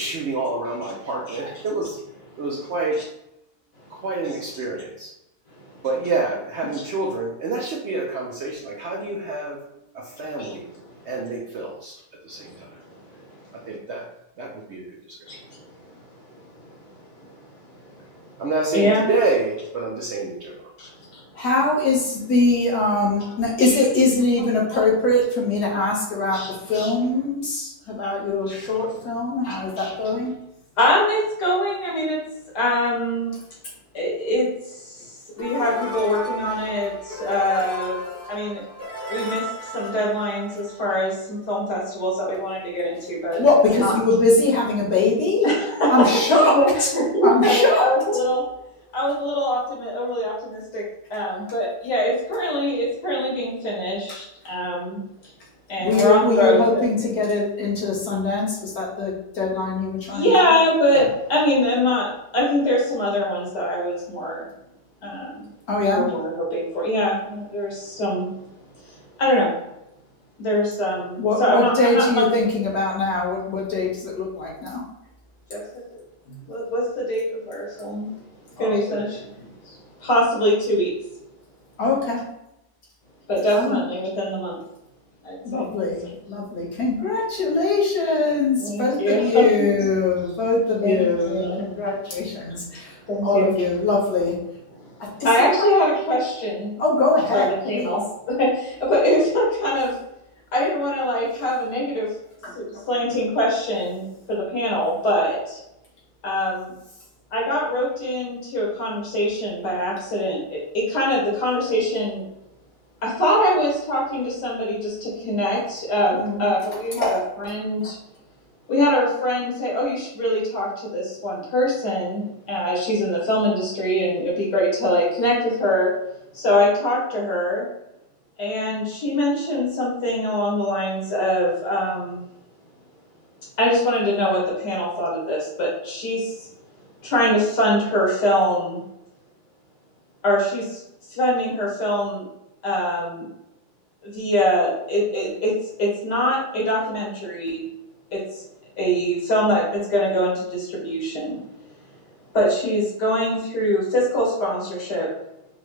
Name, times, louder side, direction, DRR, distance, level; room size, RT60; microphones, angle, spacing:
voice 1, 0.0-2.0 2.4-3.0 4.0-5.1 5.8-9.6 9.9-10.7 11.1-11.9 12.2-12.5 13.7-14.0 14.4-14.8 18.4-20.5, right 3 dB, 65° right, -2 dB, 0.7 m, -27 dB
voice 2, 1.3-1.6 6.7-6.8 10.3-10.9 12.5-12.6 15.3-15.6 16.6-16.7 17.2-17.3 18.2-18.4 18.7-19.1 20.8-21.2 26.3-26.5 26.7-26.9 29.4-29.9 30.8-32.2 32.5-33.3 33.9-34.5 34.8-35.0 35.4-38.0 38.3-38.6 39.1-39.4 39.7-43.5 43.8-43.9 45.4-48.7 48.9-50.8 51.1-55.0 55.7-56.8 60.1-64.5 65.0-65.5 65.7-68.3 69.2-69.5 70.4-72.2 75.5-75.8 76.3-78.1 78.6-80.9 83.3-84.6 85.2-85.7 88.6-89.5 90.8-91.6 93.1-93.5 94.8-94.9 95.2-96.8 97.3-100.0 100.5-102.1 102.5-105.6 106.2-106.7 107.3-112.2 113.0-118.0 118.7-125.9 126.3-127.7 128.4-132.2 133.6-136.5 137.0-138.8 140.2-140.8 141.1-142.3 142.6-143.3 144.0-147.6 148.1-148.4 148.8-151.4 152.3-155.1, equal, 90° left, -4 dB, 2.1 m, -23 dB
voice 3, 21.3-30.3 43.4-45.5 45.9-46.9 47.2-47.9 55.8-60.5 60.9-61.1 65.7-66.1 71.2-74.8 81.8-82.2 83.5-83.8 85.4-93.0 93.2-94.4 95.0-95.7 96.8-98.0 102.4-102.5 116.1-116.5 117.0-117.2, left 3 dB, 65° left, -5 dB, 1.9 m, -22 dB
sound 1, 35.4-40.9, left 1 dB, 10° left, 0.8 m, -34 dB
5.1 x 2.4 x 3.1 m, 0.82 s
omnidirectional pair, 1.7 m